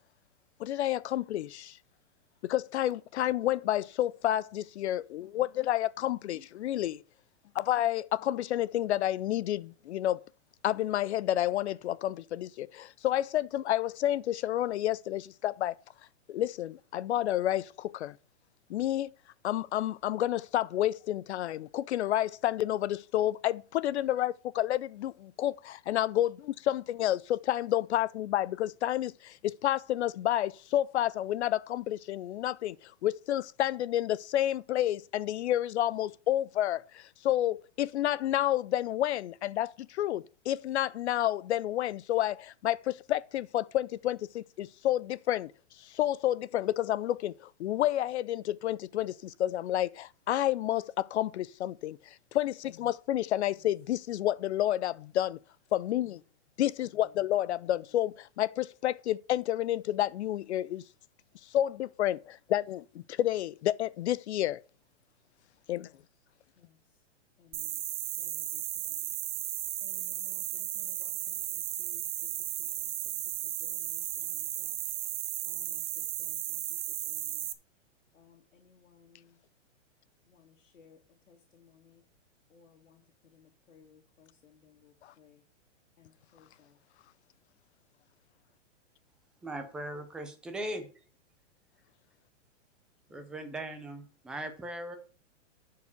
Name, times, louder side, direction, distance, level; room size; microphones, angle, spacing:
voice 1, 0.6-1.8 2.4-7.0 7.5-10.2 10.6-15.8 16.3-18.1 18.7-19.1 19.4-45.5 45.8-55.4 55.7-56.2 56.6-60.8 61.4-64.6 65.7-65.9 85.0-85.1, left 13 dB, 60° left, 0.5 m, -30 dB
voice 2, 67.4-67.9 68.2-68.6 68.9-69.1 69.8-72.1 72.6-73.2 73.4-74.8 75.4-76.6 77.1-77.5 78.1-79.4 80.3-81.0 81.3-82.0 82.5-83.0 83.3-85.4 86.0-86.8 93.1-93.2, left 6 dB, 85° left, 2.0 m, -61 dB
sound 1, 67.5-77.5, right 13 dB, 40° right, 1.0 m, -35 dB
voice 3, 89.4-90.9 93.1-95.0, right 1 dB, ahead, 0.4 m, -39 dB
11.0 x 4.8 x 6.9 m
hypercardioid pair, 155°, 37 cm